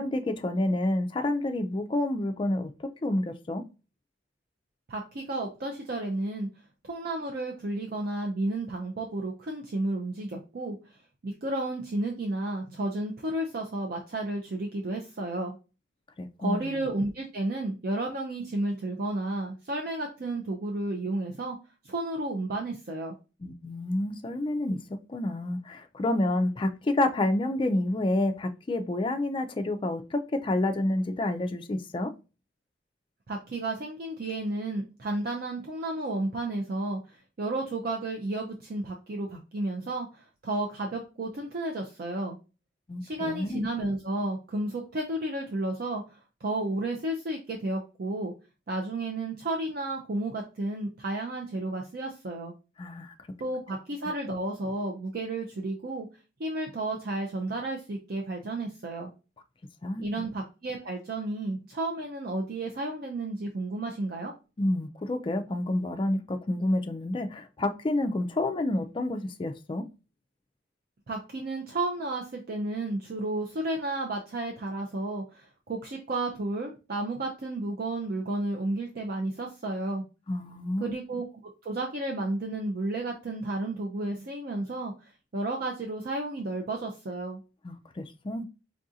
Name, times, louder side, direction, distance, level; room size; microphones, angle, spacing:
voice 1, 0.0-3.6 16.2-16.9 23.4-24.8 25.1-32.1 42.9-43.7 52.8-53.1 59.8-60.0 64.6-69.8 80.3-81.0 87.6-88.5, left 1 dB, 25° left, 0.3 m, -29 dB
voice 2, 4.9-6.5 6.8-10.8 11.2-15.6 16.4-21.6 21.8-23.2 33.3-42.4 43.0-48.3 48.7-52.5 53.4-56.1 56.4-59.1 60.0-64.3 71.1-80.0 80.8-81.3 81.6-87.4, right 2 dB, 50° right, 0.5 m, -32 dB
4.6 x 2.4 x 2.7 m
head